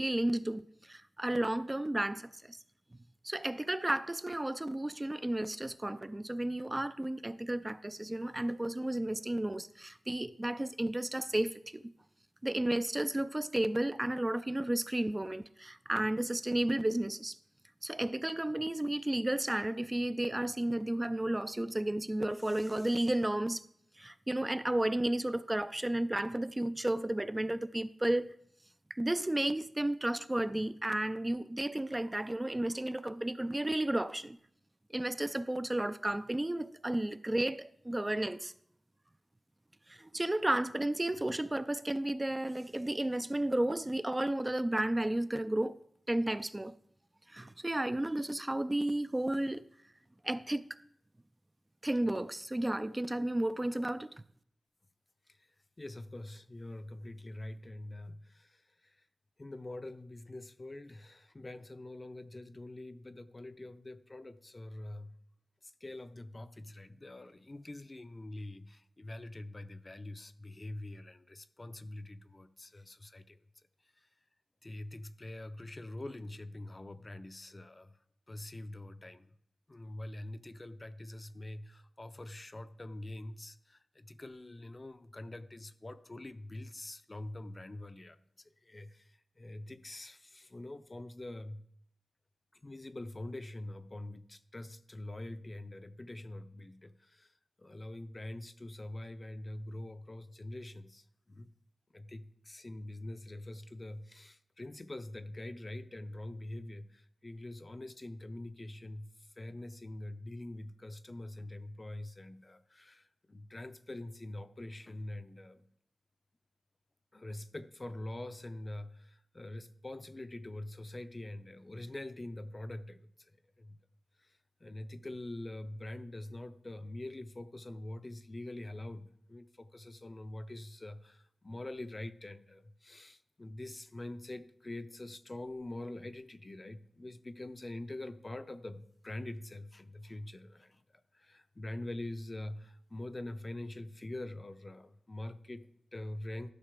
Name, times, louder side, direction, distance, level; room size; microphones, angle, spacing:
voice 1, 0.0-2.6 3.2-11.9 12.4-17.4 17.8-23.6 24.0-28.3 28.9-34.4 34.9-38.5 39.9-45.7 46.1-46.8 47.3-49.6 50.2-50.6 51.8-54.2, right 1 dB, 20° right, 0.3 m, -33 dB
voice 2, 55.8-58.9 59.4-65.1 65.6-73.4 74.0-74.1 74.6-77.9 78.3-79.3 79.7-88.2 88.6-91.6 92.6-97.3 97.6-101.5 101.9-109.1 109.4-115.7 117.1-123.3 123.6-123.8 124.2-124.3 124.6-140.8 141.1-146.5, left 1 dB, 35° left, 0.5 m, -44 dB
11.5 x 5.7 x 3.7 m
cardioid pair, 55°, 0 cm